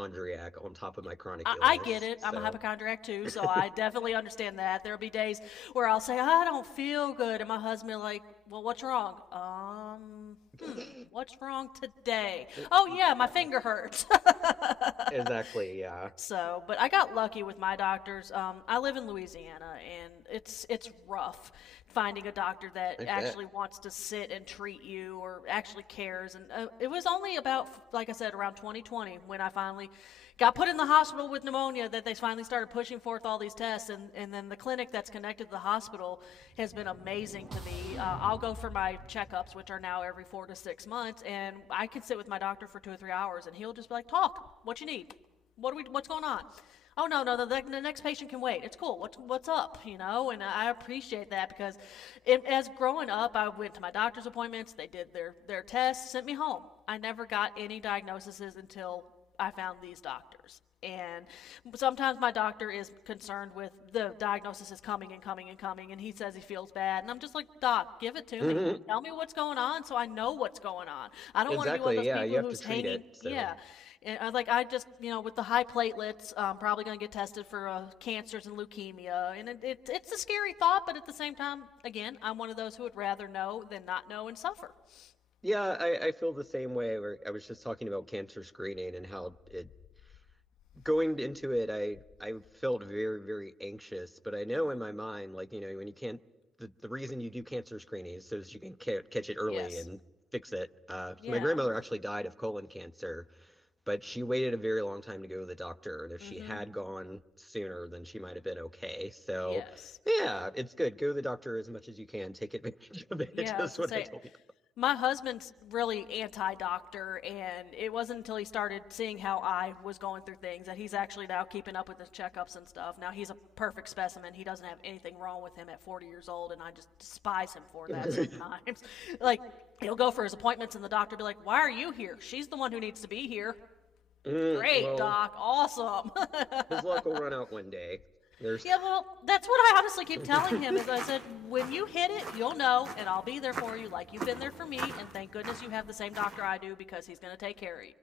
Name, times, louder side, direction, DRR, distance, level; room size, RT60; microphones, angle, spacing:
voice 1, 0.0-1.6 2.3-2.5 3.2-3.5 10.6-11.1 12.6-12.7 15.1-16.1 23.0-23.4 68.4-68.8 71.5-73.5 85.4-89.7 90.8-96.2 96.6-100.0 100.3-103.2 103.9-114.0 127.9-128.4 134.2-135.1 136.7-138.0 138.4-138.7 140.2-140.8, equal, ahead, 12 dB, 0.9 m, -35 dB
voice 2, 1.4-8.2 8.5-15.1 15.4-15.6 16.2-42.6 42.8-44.3 44.6-45.0 45.6-46.4 46.7-59.0 59.4-68.6 68.9-84.5 84.9-85.1 99.5-99.7 101.2-101.5 106.2-106.6 109.5-109.7 113.3-114.1 114.8-128.1 128.7-129.4 129.8-133.6 134.5-137.0 138.6-147.9, left 11 dB, 85° left, 9 dB, 1.1 m, -33 dB
sound 1, 36.3-40.6, right 1 dB, 40° right, 5.2 m, -45 dB
sound 2, 140.0-146.5, right 3 dB, 60° right, 5.7 m, -43 dB
26.0 x 25.0 x 5.8 m, 1.0 s
cardioid pair, 90°, 0 cm